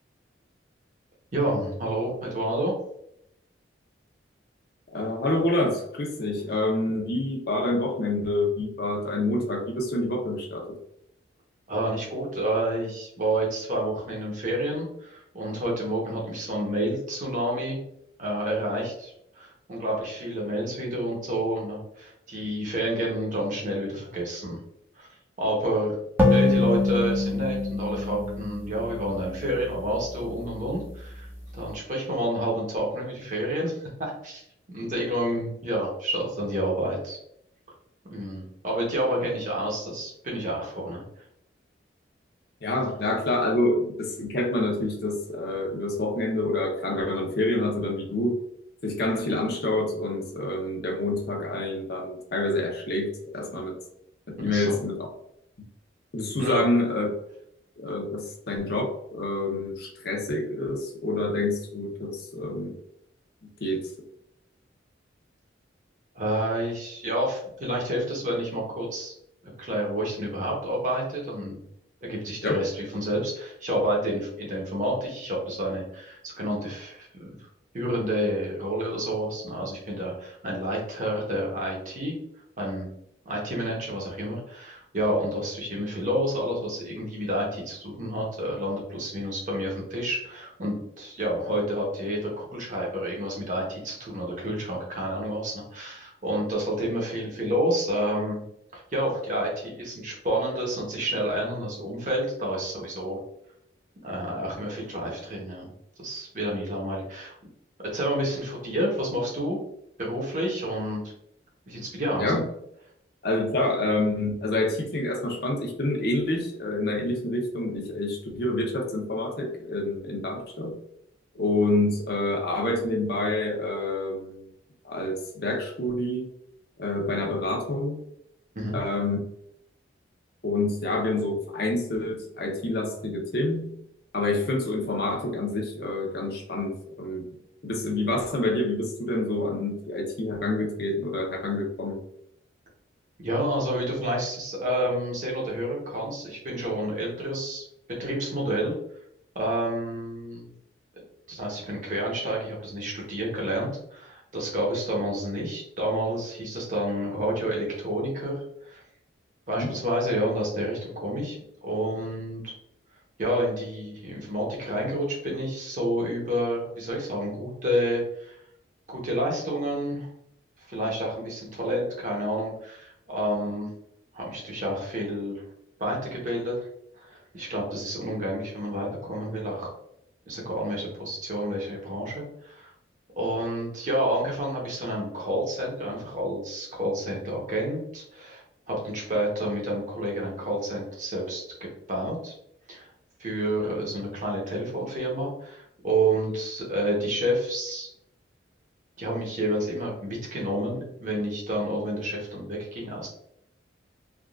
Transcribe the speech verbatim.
Ja, hallo Eduardo. Äh, hallo Roland, grüß dich. Ähm, wie war dein Wochenende? Wie war dein Montag? Wie bist du in die Woche gestartet? Äh, nicht gut. Äh, ich war jetzt zwei Wochen in den Ferien und heute Morgen hat mich so ein Mail-Tsunami äh, erreicht. Unglaublich viele Mails wieder und so. Ne? Die Ferien gehen dann schnell wieder vergessen. Aber nee, die Leute sind nett und alle fragten, ja, wie waren deine Ferien, wo warst du und und und. Dann spricht man mal einen halben Tag nur über die Ferien und irgendwann, ja, startet dann die Arbeit. Mhm. Aber die Arbeit geht nicht aus, das bin ich auch froh, ne? Ja, ja klar, also das kennt man natürlich, dass äh, über das Wochenende oder gerade wenn man Ferien hatte, dann wie du, sich ganz viel anstaut und ähm, der Montag einen dann teilweise erschlägt, erstmal mit, mit E-Mails, So. mit auch. Würdest du Ja. sagen, äh, äh, dass dein Job ähm, stressig ist oder denkst du, das ähm, geht? Äh, ich, ja, f- vielleicht hilft es, wenn ich mal kurz erkläre, wo ich denn überhaupt arbeite, dann ergibt sich der Ja, Rest wie von selbst. Ich arbeite in, in der Informatik, ich habe so eine sogenannte f- führende Rolle oder sowas. Ne? Also ich bin der, ein Leiter der I T, ein I T-Manager, was auch immer. Ja, und da ist natürlich immer viel los, alles, was irgendwie mit I T zu tun hat, äh, landet plus minus bei mir auf dem Tisch. Und ja, heute hat jeder Kugelschreiber irgendwas mit I T zu tun oder Kühlschrank, keine Ahnung was. Ne? Und da ist halt immer viel, viel los. Ähm, ja, die I T ist ein spannendes und sich schnell änderndes Umfeld. Da ist sowieso äh, auch immer viel Drive drin. Ja. Das wird ja nie langweilig. Erzähl mal ein bisschen von dir. Was machst du beruflich und wie sieht es bei dir aus? ja. Also klar, ähm, also I T klingt erstmal spannend. Ich bin ähnlich, äh, in einer ähnlichen Richtung. Ich, ich studiere Wirtschaftsinformatik in, in Darmstadt und äh, arbeite nebenbei äh, als Werkstudie äh, bei einer Beratung. Mhm. Ähm, und ja, wir haben so vereinzelt I T-lastige Themen. Aber ich finde so Informatik an sich äh, ganz spannend. Ähm, bist, wie war es denn bei dir? Wie bist du denn so an die I T herangetreten oder herangekommen? Ja, also wie du vielleicht ähm, sehen oder hören kannst, ich bin schon ein älteres Betriebsmodell. Ähm, Das heißt, ich bin Quereinsteiger, ich habe das nicht studiert gelernt. Das gab es damals nicht. Damals hieß das dann Radioelektroniker beispielsweise, ja, und aus der Richtung komme ich. Und ja, in die Informatik reingerutscht bin ich so über, wie soll ich sagen, gute, gute Leistungen, vielleicht auch ein bisschen Talent, keine Ahnung. Ähm, Habe mich natürlich auch viel weitergebildet. Ich glaube, das ist unumgänglich, wenn man weiterkommen will, auch ist egal in welcher Position, in welcher Branche. Und ja, angefangen habe ich so in einem Callcenter, einfach als Callcenter-Agent. Habe dann später mit einem Kollegen ein Callcenter selbst gebaut für äh, so eine kleine Telefonfirma. Und äh, die Chefs, die haben mich jeweils immer mitgenommen, wenn ich dann, oder wenn der Chef dann wegging aus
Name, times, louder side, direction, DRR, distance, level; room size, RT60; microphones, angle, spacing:
voice 1, 1.3-2.7 11.7-17.8 18.2-24.6 25.0-25.1 25.4-34.4 34.7-37.2 38.1-41.0 54.4-54.7 56.4-56.7 66.1-69.1 69.6-71.6 72.0-77.4 77.7-82.1 82.6-82.9 83.2-98.4 98.7-103.2 104.0-105.7 106.0-107.3 107.9-109.6 110.0-111.0 111.7-112.3 128.5-128.8 143.2-147.6 148.0-148.7 149.3-150.5 151.3-158.8 159.5-161.4 161.6-162.5 163.2-168.4 168.9-170.1 170.6-173.7 174.1-175.4 175.8-176.6 177.0-179.7 180.3-182.7 183.2-192.3 192.7-192.9 193.2-197.9 199.0-203.1, right 1 dB, 40° right, -2 dB, 1.0 m, -29 dB
voice 2, 4.9-10.8 42.6-48.4 48.8-53.7 54.3-55.1 56.1-57.1 57.8-62.7 63.4-63.9 72.4-72.7 112.2-112.4 113.2-120.8 121.3-124.5 124.8-126.3 126.8-128.0 128.7-129.2 130.4-133.8 134.1-137.2 137.6-142.0 159.6-159.7, left 2 dB, 55° left, 0 dB, 0.7 m, -27 dB
sound 1, 26.2-29.7, left 3 dB, 10° right, 0.5 m, -24 dB
3.5 x 2.4 x 2.4 m, 0.75 s
head